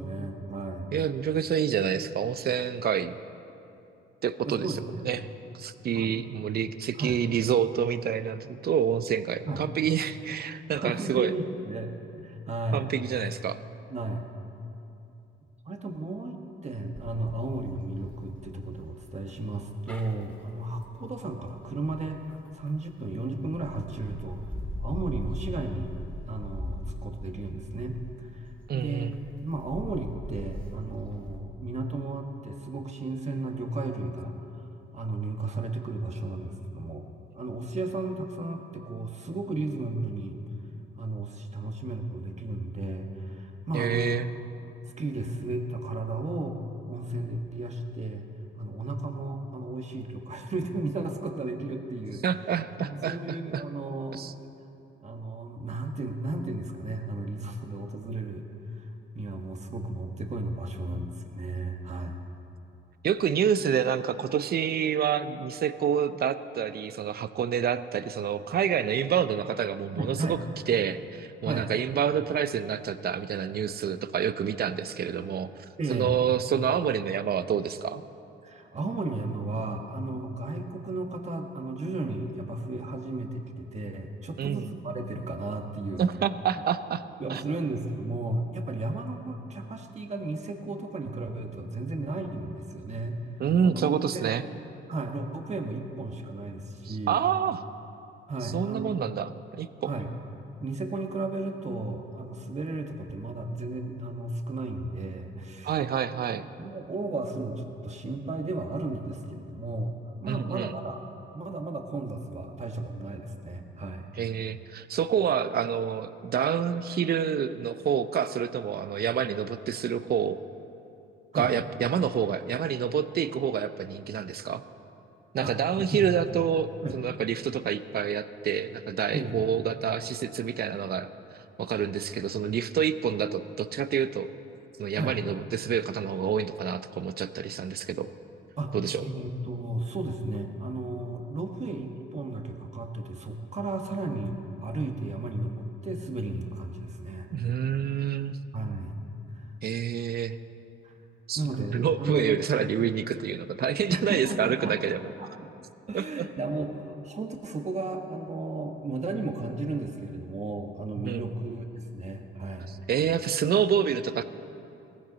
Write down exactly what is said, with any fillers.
はい。いや、めちゃくちゃいいじゃないですか。温泉街ってことですよそうですね。ね。スキー、もうリ、スキーリゾートみたいなのと温泉街。はい。完璧になんかすごい完璧ですね。はい。完璧じゃないですか。はい。それともう一点、あの、青森の魅力っていうところでお伝えしますと、あの、八甲田山から車でさんじゅっぷん、よんじゅっぷんぐらい走ると、青森の市街に、あの、着くことできるんですね。うんうで、ん。まあ、青森って、あの、港もあって、すごく新鮮な魚介類が、あの、入荷されてくる場所なんですけども、あの、お寿司屋さんもたくさんあって、こう、すごくリーズナブルに、あの、お寿司楽しめることができるんで、まあ、あの、ええスキーで滑った体を温泉で癒して、あの、お腹も、あの、美味しい魚介類で満たすことができるっていう、そういう、あの、あの、なんていう、なんていうんですかね、あの、リゾートで訪れるにはもうすごくもってこいの場所なんですよね。はい。よくニュースでなんか今年はニセコだったり、その箱根だったり、その海外のインバウンドの方がもうものすごく来て、もうはい。なんかインバウンドプライスになっちゃったみたいなニュースとかよく見たんですけれども、えその、え。その青森の山はどうですか？青森の山は、あの、外国の方、あの、徐々にやっぱ増え始めてきてて、ちょっとずつうん。バレてるかなっていう気はするんですけども、やっぱり山のキャパシティがニセコとかに比べると全然ないんですよね。あうん、の、そういうことですロープウェイも、ね。はい、ロープウェイもいっぽんしかないですし、ああ、はい、そんなもんあの、なんだ。一歩。はい。ニセコに比べると、あの滑れるところってまだ全然あの少ないんで、はいはいはい。もうオーバーするのちょっと心配ではあるんですけれども、うんまあ、まだまうん。だ、まだまだ混雑は大したことないですね。はい。えー、そこは、あの、ダウンヒルの方か、それとも、あの、山に登ってする方が、やっぱはい。山の方が、山に登っていく方がやっぱ人気なんですか？なんかダあ、えっと、ウンヒルだと、そのやっはい。ぱリフトとかいっぱいあって、なんか大大ええ型施設みたいなのがわかるんですけど、そのリフト一本だと、どっちかというと、その山にはい。登って滑る方の方が多いのかなとか思っちゃったりしたんですけど、どうであ、しょえっと、そうですね。あの、ロープウェイいっぽんだけかかってて、そこからさらに歩いて山に登って滑りに行く感じですね。う？うーん。はい。ええ、なので、ロープウェイよりさらに上に行くというのが大変じゃないですか、歩くだけでも。いやもう、本当そこが、あの、無駄にも感じるんですけれども、あの、魅うん。力ですね。はい。ええ、やっぱスノーボービルとか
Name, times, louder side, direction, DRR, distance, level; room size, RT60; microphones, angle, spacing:
voice 1, 0.0-0.9 4.4-5.0 5.9-6.3 7.0-7.2 9.5-9.6 10.7-12.9 13.9-14.2 15.7-22.2 22.5-24.4 24.8-25.9 26.3-34.3 34.9-37.1 37.3-40.4 41.0-44.2 45.0-46.5 46.9-48.3 48.6-52.2 52.8-54.2 55.0-58.4 58.7-58.9 59.1-62.2 69.9-70.4 71.4-71.7 75.8-76.1 78.4-86.0 87.2-93.2 93.6-94.4 94.9-97.2 98.3-98.9 99.8-100.1 100.6-105.8 106.6-109.9 110.2-111.0 111.3-114.1 121.3-121.5 125.4-125.5 125.9-126.1 126.8-126.9 129.1-129.3 135.0-135.2 138.6-144.3 144.6-147.3 148.5-148.9 149.3-149.5 150.8-150.9 151.4-152.4 153.9-154.7 155.2-155.5 155.9-162.7, right 2 dB, 35° right, 4 dB, 1.4 m, -34 dB
voice 2, 0.9-3.1 4.2-4.8 5.0-5.3 5.5-11.3 12.7-13.6 28.7-29.2 43.7-44.3 52.2-53.6 54.1-54.3 63.0-70.4 70.7-75.5 75.9-78.0 84.4-84.7 86.0-87.0 87.3-87.4 93.4-94.4 96.8-97.6 98.4-99.3 99.6-99.9 105.6-106.5 110.3-110.7 114.2-120.4 121.3-124.6 125.3-131.1 131.3-134.3 134.8-138.1 138.7-139.0 147.3-148.4 149.6-150.4 151.3-155.1 155.9-156.3 160.9-161.2 162.7-164.2, right 8 dB, 50° right, 13 dB, 0.6 m, -28 dB
sound 1, 17.0-22.9 23.4-31.4, equal, 5° left, 1.8 m, -40 dB
18.0 x 15.0 x 4.0 m, 2.8 s
cardioid pair, 90°, 20 cm